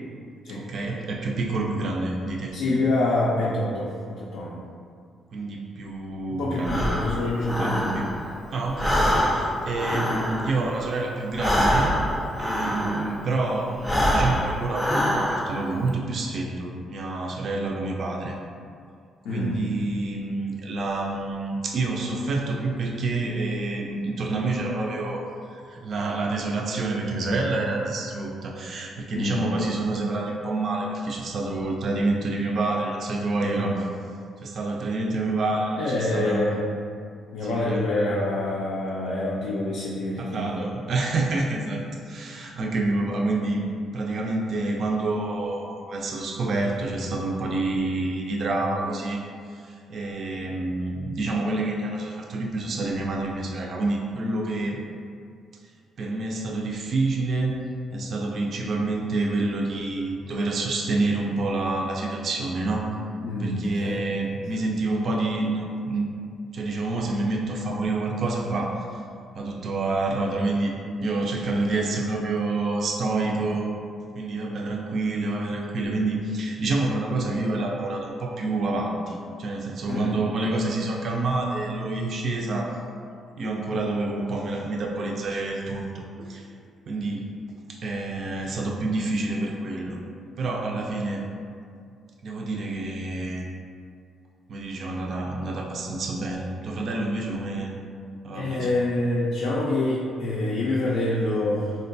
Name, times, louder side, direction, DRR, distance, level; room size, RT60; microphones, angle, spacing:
voice 1, 0.5-2.5 5.3-6.9 7.6-8.1 8.5-11.9 12.4-18.3 19.3-33.9 34.4-36.5 37.4-37.8 40.2-43.7 43.9-49.2 49.5-54.8 56.0-57.6 57.9-62.9 63.4-66.0 66.5-68.7 69.4-70.7 71.0-73.7 74.2-82.8 83.4-86.5 86.9-87.3 87.7-90.0 90.4-91.2 92.2-93.4 94.5-97.7 98.2-98.7, right 2 dB, 55° right, -1 dB, 0.3 m, -28 dB
voice 2, 2.5-4.6 6.3-8.0 19.2-19.6 29.1-29.5 33.4-33.8 35.7-36.6 37.3-40.7 48.5-48.9 63.2-64.0 79.9-80.2 98.3-101.7, left 2 dB, 85° left, -6 dB, 0.4 m, -26 dB
Breathing, 6.6-8.4 8.7-13.3 13.8-15.7, equal, 10° left, 0.4 m, -25 dB
3.7 x 2.1 x 2.5 m, 2.3 s
cardioid pair, 90°, 0 cm